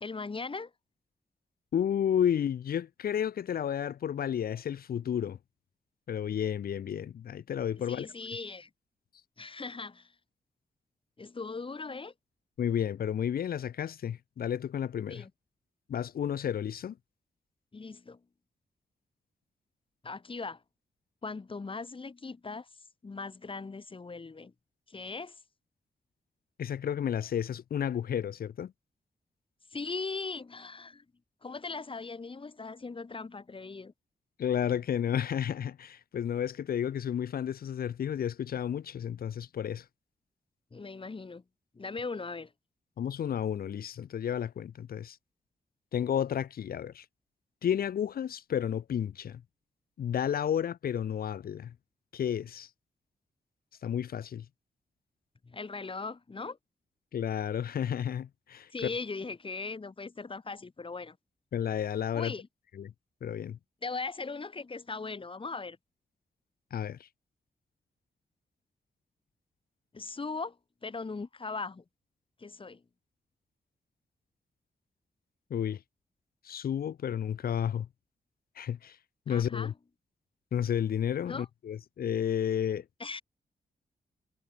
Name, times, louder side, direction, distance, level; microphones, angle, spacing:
voice 1, 0.0-0.7 7.9-8.7 9.4-10.1 11.2-12.1 15.1-15.3 17.7-18.2 20.0-20.6 21.2-22.7 23.0-24.5 24.9-25.4 29.7-31.0 31.4-33.9 40.7-41.4 41.7-42.5 55.4-56.6 58.7-61.2 62.1-62.5 63.8-65.8 69.9-70.6 70.8-71.8 72.4-72.8 79.3-79.7 81.3-81.5 83.0-83.2, left 4 dB, 35° left, 1.6 m, -39 dB
voice 2, 1.7-5.4 6.1-8.1 12.6-15.3 15.9-17.0 26.6-28.7 34.4-39.9 43.0-45.2 45.9-47.0 47.6-49.4 50.0-51.7 52.1-52.7 53.8-54.4 57.1-58.9 61.5-62.3 62.7-62.9 63.2-63.6 66.7-67.1 75.5-75.8 76.4-77.9 78.6-79.0 79.3-79.7 80.5-82.8, left 9 dB, 80° left, 1.0 m, -32 dB
cardioid pair, 70°, 15 cm